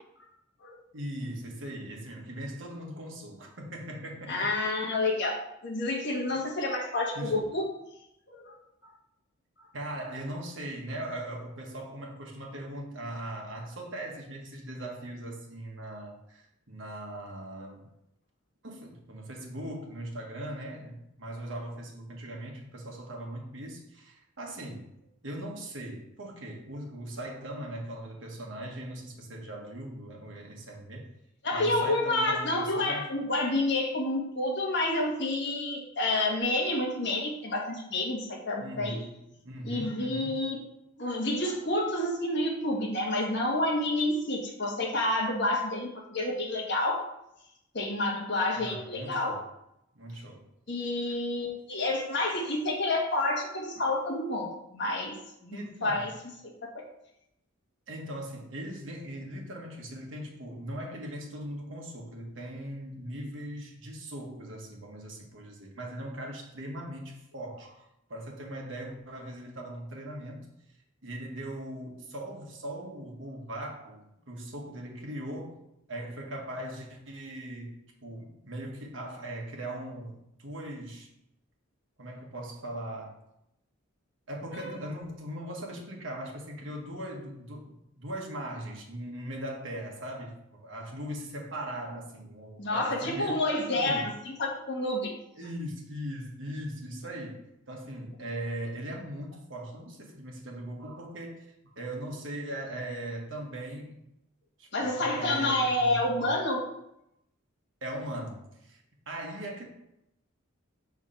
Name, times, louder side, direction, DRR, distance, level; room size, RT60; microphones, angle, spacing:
voice 1, 0.9-4.6 6.3-6.4 7.1-7.5 9.7-17.9 18.6-24.9 25.2-31.1 31.5-33.1 38.6-40.4 48.6-49.4 49.9-50.5 55.5-56.1 57.9-70.5 71.0-75.6 75.9-81.1 82.0-83.2 84.3-93.3 93.7-94.1 95.4-104.0 104.6-106.4 107.8-108.8 109.1-109.7, right 1 dB, 65° right, 0 dB, 1.3 m, -39 dB
voice 2, 4.3-7.7 8.3-8.5 8.8-8.9 31.4-39.0 39.6-40.6 41.0-47.0 47.7-49.4 50.7-56.1 56.6-56.9 84.5-84.7 92.6-94.1 94.4-95.1 104.7-106.6, left 2 dB, 60° left, -1 dB, 1.4 m, -29 dB
4.7 x 3.7 x 5.6 m, 0.81 s
head